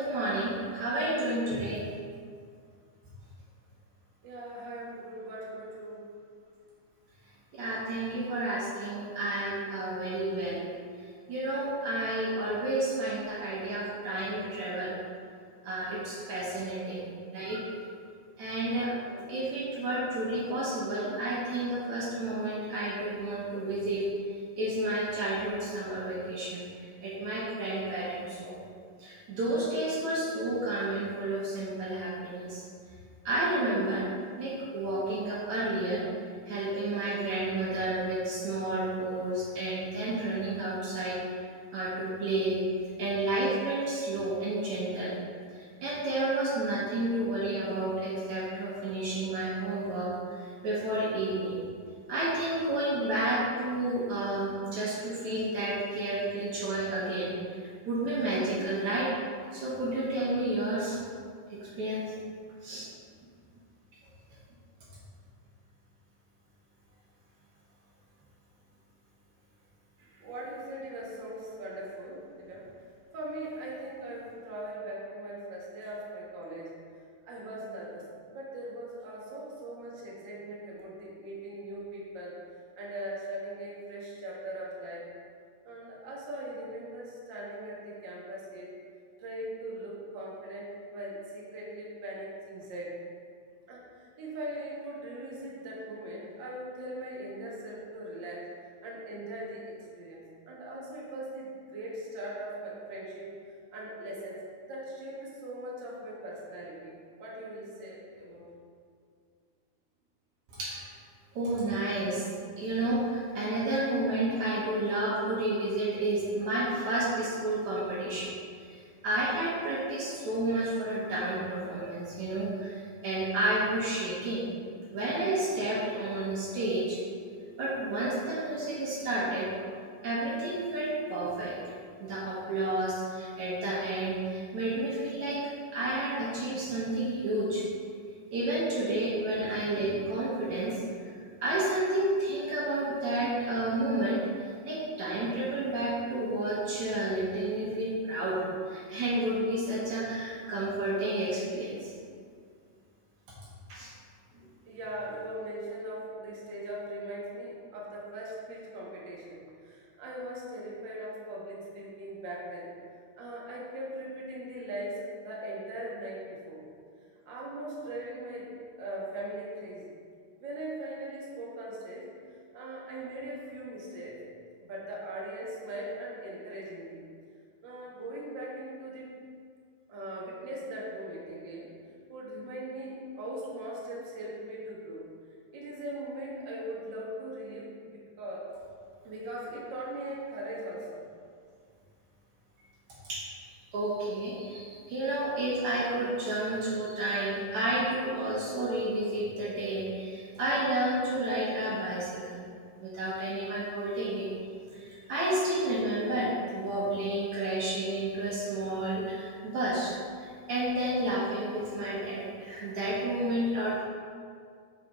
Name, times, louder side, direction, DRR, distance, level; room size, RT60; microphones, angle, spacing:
voice 1, 0.0-1.8 7.5-10.6 11.3-15.0 15.6-17.6 18.4-18.9 19.3-24.1 24.6-26.7 27.0-28.6 29.0-32.6 33.3-34.0 34.4-36.0 36.5-41.2 41.7-42.6 43.0-45.2 45.5-51.6 52.1-57.3 57.6-59.1 59.5-61.0 61.5-62.1 62.6-62.9 110.5-110.8 111.3-112.3 112.6-118.4 118.7-124.4 124.9-127.0 127.6-129.7 130.0-131.6 132.0-135.4 135.7-137.6 138.3-140.8 141.4-151.9 153.7-153.9 154.3-154.4 193.0-193.2 193.7-202.4 202.8-204.3 204.7-213.8, right 1 dB, 65° right, -6 dB, 2.1 m, -31 dB
voice 2, 4.2-6.0 16.6-16.9 19.1-19.3 70.0-72.7 73.1-76.7 77.2-82.4 82.8-85.0 85.6-88.7 89.2-92.9 93.7-98.5 98.8-103.3 103.7-104.4 104.7-106.9 107.2-108.4 154.6-162.7 163.2-166.6 167.3-168.5 168.8-169.9 170.4-172.1 172.5-174.2 174.6-177.0 177.6-179.1 179.9-181.7 182.1-185.0 185.5-188.5 189.0-191.0, right 1 dB, 85° right, -4 dB, 1.0 m, -40 dB
6.6 x 5.0 x 4.1 m, 2.1 s
omnidirectional pair, 4.2 m